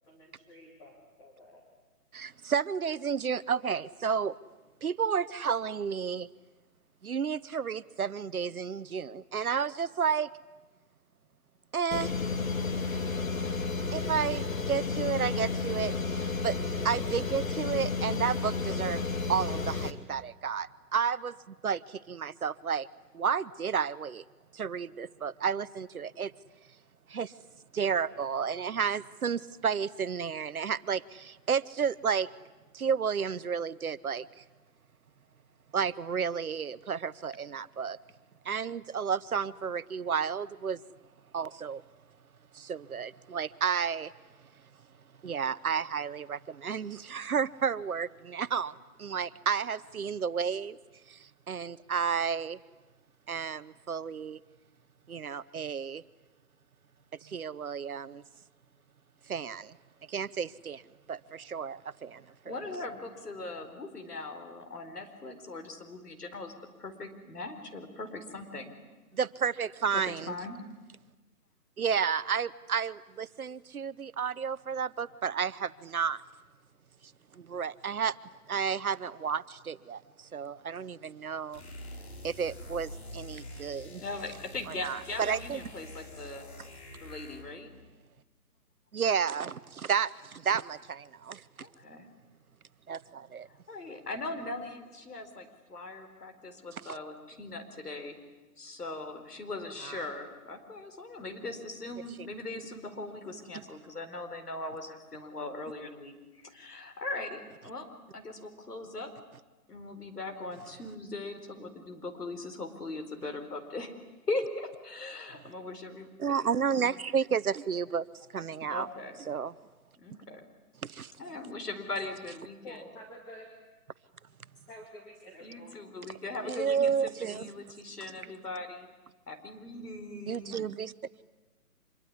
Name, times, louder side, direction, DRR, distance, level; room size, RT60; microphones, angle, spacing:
voice 1, 0.1-1.6 122.6-123.5 124.7-125.7, equal, 10° left, -2 dB, 2.4 m, -50 dB
voice 2, 2.1-4.4 4.8-6.3 7.0-10.3 11.7-12.1 13.9-16.6 16.8-19.0 19.3-22.9 23.1-24.2 24.5-26.3 27.1-27.3 27.7-32.3 32.7-34.4 35.7-38.0 38.4-40.8 41.3-41.8 42.5-44.1 45.2-50.8 51.1-52.6 53.3-54.4 55.1-56.0 57.2-58.2 59.3-59.8 60.1-60.8 61.1-62.5 69.1-70.4 71.8-76.2 77.3-78.2 78.5-81.6 82.2-84.0 84.7-85.6 88.9-91.7 92.9-93.5 96.7-97.0 99.8-100.0 103.5-103.6 116.2-118.1 118.3-118.9 119.3-119.5 120.8-121.1 126.4-127.5 130.3-130.9, right 6 dB, 70° right, 16 dB, 0.9 m, -32 dB
sound 1, 11.9-19.9, left 4 dB, 60° left, 2.4 m, -32 dB
voice 3, 62.4-68.7 69.9-70.6 84.0-86.5 87.0-87.7 91.6-92.1 93.7-98.2 98.6-107.9 108.1-109.1 109.7-113.9 114.3-116.1 118.7-119.2 120.0-120.4 121.2-122.8 125.4-128.9 129.3-130.6, left 2 dB, 80° left, 7 dB, 4.7 m, -40 dB
sound 2, 81.5-87.7, left 1 dB, 45° left, 3.4 m, -46 dB
25.5 x 22.5 x 9.8 m, 1.2 s
hypercardioid pair, 160°, 46 cm